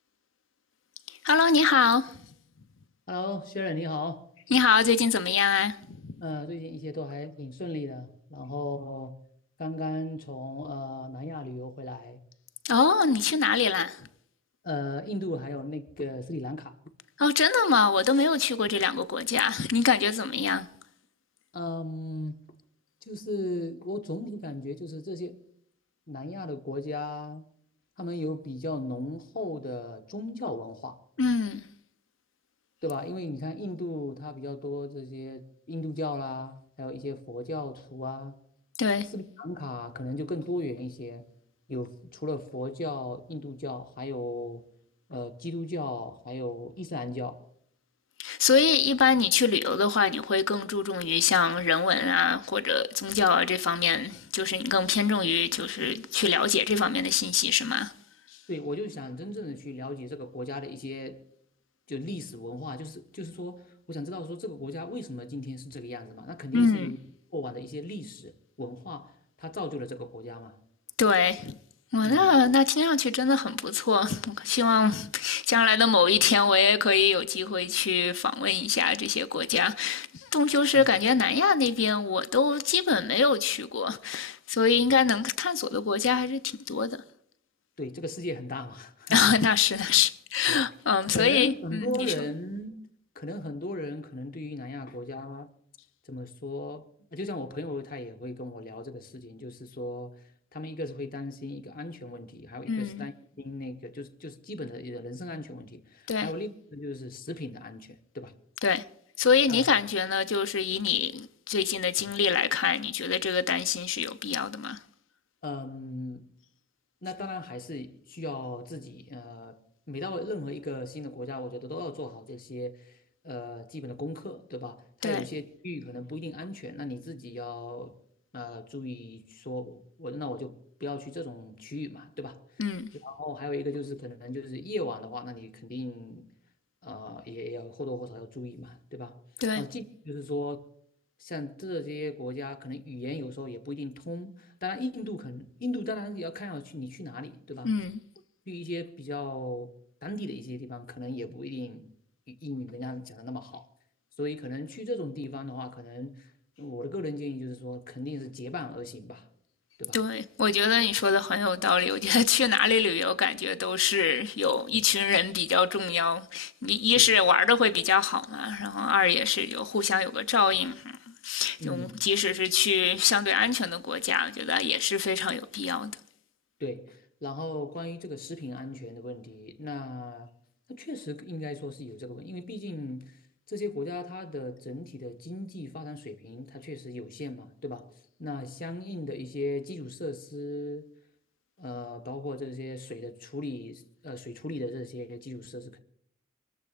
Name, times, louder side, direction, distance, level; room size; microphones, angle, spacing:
voice 1, 1.1-2.2 4.5-6.1 12.6-14.1 17.2-20.7 31.2-31.6 38.8-39.1 48.2-57.9 66.5-66.9 71.0-71.6 71.9-87.0 89.1-92.1 102.7-103.1 106.1-106.3 108.6-108.8 109.2-114.8 125.0-125.3 132.6-132.9 139.4-139.6 147.6-148.0 159.9-170.9 171.2-175.9, left 6 dB, 80° left, 0.7 m, -24 dB
voice 2, 3.1-4.2 6.2-9.2 9.6-12.2 14.6-16.7 21.5-22.4 23.1-25.4 26.1-27.5 28.0-31.0 32.8-38.4 39.1-41.2 41.7-44.6 45.1-47.4 58.5-61.2 61.9-67.0 67.3-70.6 72.0-72.3 80.7-80.9 87.8-89.4 90.5-90.6 91.1-92.8 93.1-95.5 96.1-100.2 100.5-108.3 109.5-109.7 112.0-112.1 115.4-116.3 117.0-119.6 119.9-122.9 123.2-127.9 128.3-132.4 133.0-136.3 136.8-139.2 139.5-140.6 141.2-147.7 148.5-149.7 150.0-151.9 152.3-153.7 154.2-156.3 156.6-159.3 159.8-160.0 164.7-164.8 166.9-167.1 171.6-172.3 176.6-180.3 180.7-183.1 183.5-187.9 188.2-190.9 191.6-195.8, left 2 dB, 45° left, 1.3 m, -36 dB
27.5 x 14.0 x 2.5 m
head